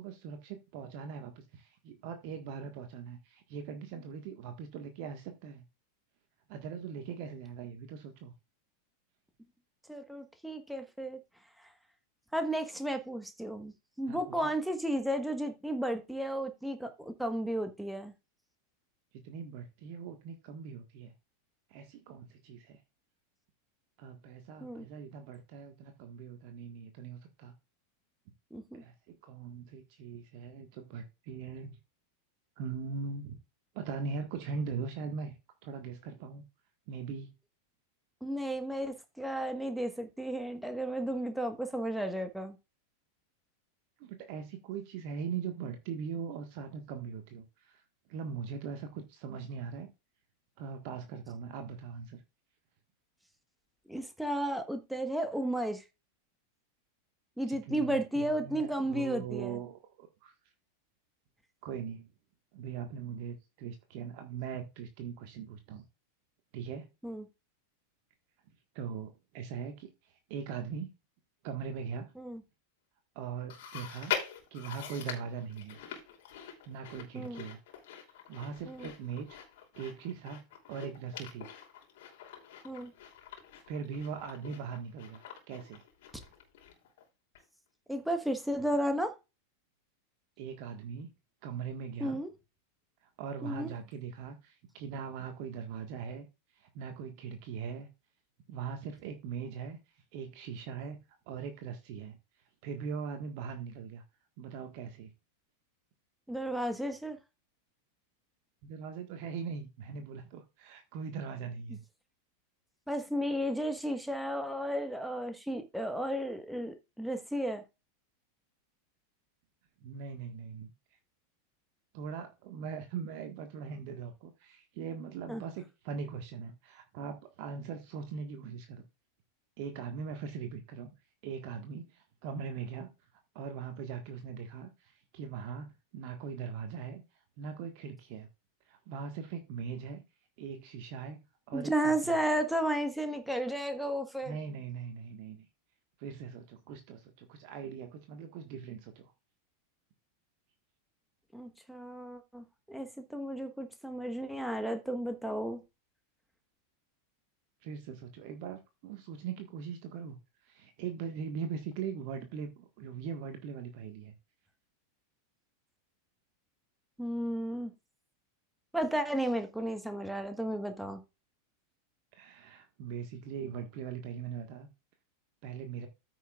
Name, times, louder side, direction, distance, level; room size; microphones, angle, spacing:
voice 1, 0.0-5.6 6.5-8.3 14.1-14.3 19.2-21.1 21.7-22.8 24.0-27.5 28.7-31.7 32.6-33.4 33.7-35.3 35.6-36.4 36.9-37.3 44.0-47.8 48.1-49.9 50.6-52.2 57.5-60.3 61.6-62.1 62.5-65.8 66.5-66.9 68.7-70.9 71.4-72.1 73.1-74.1 74.5-75.8 76.7-77.6 78.3-79.3 79.8-81.5 83.7-85.2 85.5-85.8 90.4-91.1 91.4-92.2 93.2-96.3 96.5-97.9 98.5-99.8 100.1-101.0 101.3-102.2 102.6-104.0 104.4-105.1 108.6-111.8 119.8-120.7 121.9-128.8 129.6-130.9 131.2-132.9 133.3-137.0 137.4-138.3 138.7-140.0 140.4-141.2 141.5-142.2 144.2-145.5 146.0-149.1 157.6-160.2 160.4-164.1 172.1-174.7 175.4-175.9, right 6 dB, 45° right, 1.5 m, -41 dB
voice 2, 9.9-11.2 12.3-18.1 24.6-24.9 28.5-28.8 38.2-42.6 53.9-55.8 57.4-59.6 67.0-67.2 72.2-72.4 77.1-77.4 78.7-78.9 82.6-82.9 87.9-89.1 92.0-92.3 93.4-93.7 106.3-107.2 112.9-117.6 125.3-125.4 141.5-144.3 151.3-155.6 167.0-167.7 168.7-171.0, right 1 dB, ahead, 1.3 m, -33 dB
Chewing mastication, 73.5-87.0 87.3-87.4 88.3-88.4, left 9 dB, 50° left, 3.0 m, -44 dB
14.5 x 6.2 x 2.4 m
figure-of-eight pair, 90°, 0 cm